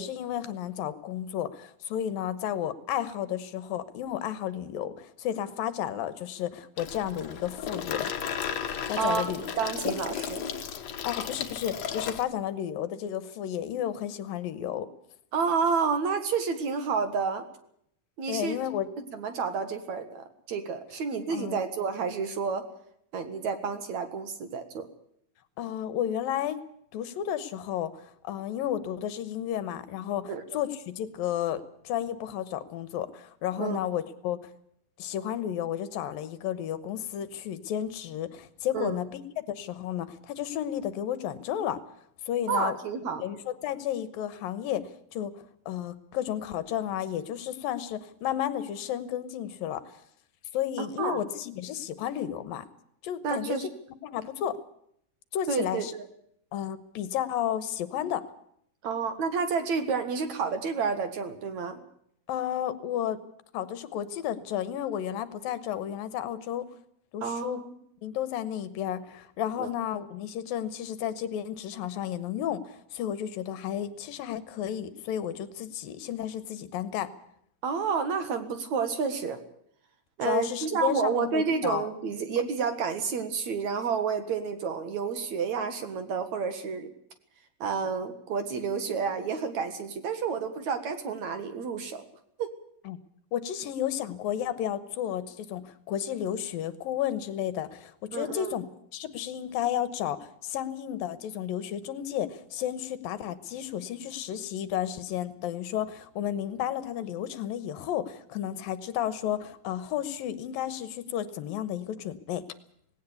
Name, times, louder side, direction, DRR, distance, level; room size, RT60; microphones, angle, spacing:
voice 1, 0.0-8.1 8.9-9.4 9.8-9.9 11.0-14.9 18.3-18.9 21.3-21.6 25.6-26.6 26.9-34.4 35.0-39.2 39.5-41.8 42.3-42.8 43.2-45.3 45.7-49.9 50.5-52.6 53.0-53.7 54.0-54.6 55.3-55.9 56.5-58.2 62.3-63.2 63.5-66.6 67.1-67.6 68.0-77.1 80.2-81.9 92.9-93.0 93.3-98.6 98.9-112.4, left 10 dB, 75° left, 14 dB, 2.7 m, -32 dB
Water tap faucet / Sink (filling or washing), 6.8-12.2, left 8 dB, 55° left, 2.3 m, -35 dB
voice 2, 9.0-10.5 15.3-17.4 18.2-18.6 19.1-22.6 23.1-24.9 30.3-30.4 33.6-33.8 38.7-39.0 42.5-43.2 50.8-51.2 53.2-53.7 55.5-55.9 58.8-61.8 67.2-67.7 69.6-69.7 77.6-79.4 80.2-86.9 87.6-92.0 92.4-92.5 98.1-98.5, right 5 dB, 55° right, 9 dB, 2.6 m, -30 dB
18.0 x 18.0 x 8.4 m, 0.69 s
omnidirectional pair, 4.3 m